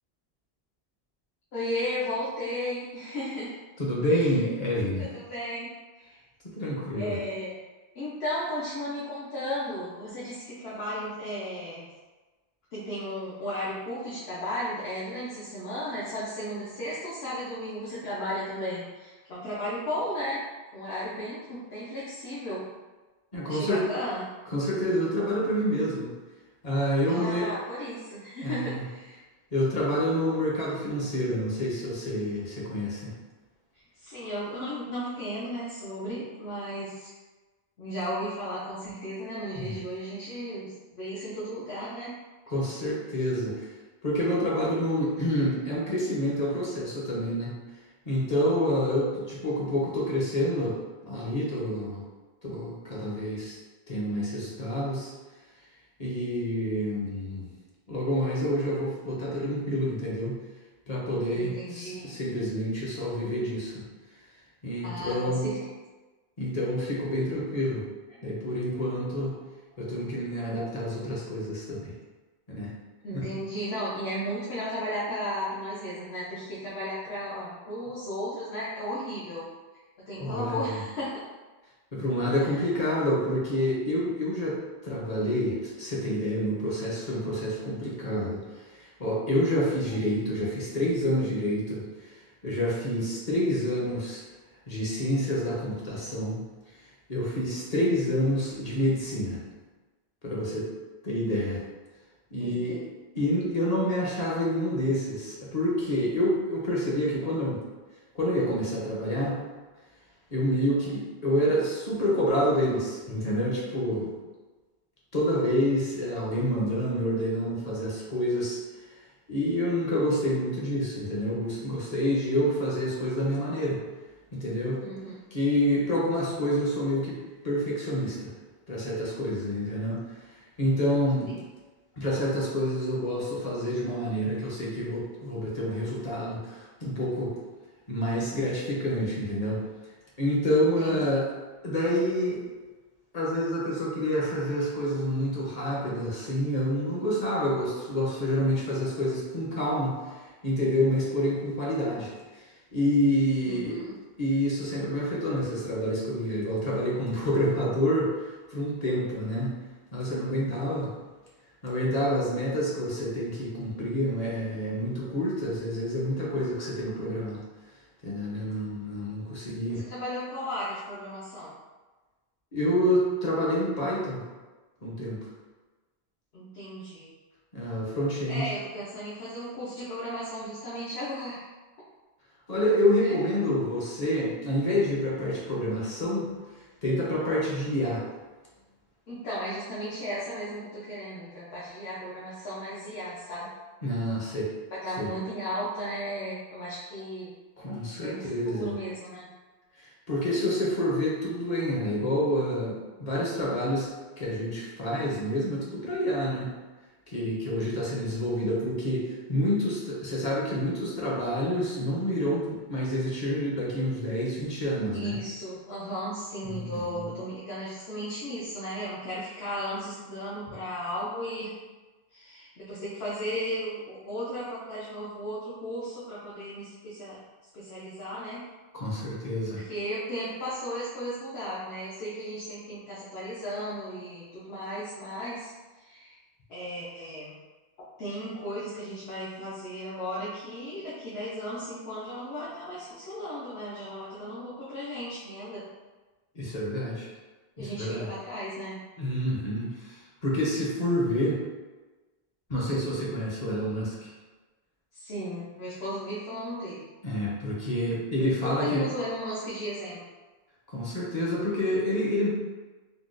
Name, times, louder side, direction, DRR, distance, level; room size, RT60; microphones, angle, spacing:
voice 1, 1.5-3.5 4.1-4.3 5.0-6.2 6.9-7.5 7.9-11.9 12.7-20.4 20.7-22.6 23.5-24.2 27.0-29.2 34.0-37.1 37.8-42.2 61.3-62.2 64.8-65.6 73.0-79.5 80.1-81.1 82.5-82.6 102.4-102.8 124.8-125.1 131.3-131.4 140.8-141.2 153.4-153.9 169.7-171.5 176.3-177.1 178.3-181.4 183.0-183.1 189.1-193.5 194.7-197.3 198.0-199.3 214.9-221.5 222.1-227.2 227.5-228.4 229.5-235.5 235.8-236.2 236.5-237.3 237.8-245.6 247.6-248.8 254.9-256.9 258.4-260.0, equal, 80° left, -8 dB, 0.9 m, -35 dB
voice 2, 3.8-5.1 6.5-7.2 23.3-23.9 24.4-26.1 26.6-27.5 28.4-28.8 29.5-33.1 39.6-39.8 42.5-43.7 44.0-47.5 48.1-50.8 51.1-52.0 52.4-53.6 53.9-55.1 56.0-57.5 57.9-60.4 60.9-63.8 64.6-65.5 66.4-67.8 68.2-69.4 69.8-71.9 72.5-72.7 73.1-73.3 80.2-80.8 81.9-92.2 92.4-94.2 94.7-96.4 97.1-99.4 100.2-100.7 101.0-101.6 102.3-102.8 103.1-107.6 108.1-109.4 110.3-114.1 115.1-118.6 119.3-123.8 124.3-124.8 125.3-127.2 127.4-128.3 128.7-130.0 130.6-131.3 132.0-137.3 137.9-139.6 140.2-141.3 141.6-142.4 143.1-150.2 150.4-152.1 152.7-153.8 154.2-159.5 159.9-160.9 161.6-167.4 168.0-169.8 172.5-174.2 174.8-175.3 177.5-178.5 182.5-186.3 186.8-188.0 193.8-194.5 195.0-195.1 197.6-198.7 199.8-203.9 204.2-206.5 207.1-215.2 216.4-217.1 228.7-229.6 246.3-247.1 247.6-248.1 249.0-251.4 252.5-254.1 257.0-258.9 260.7-262.3, equal, 45° left, -4 dB, 0.7 m, -28 dB
3.7 x 2.2 x 2.5 m, 1.2 s
omnidirectional pair, 1.0 m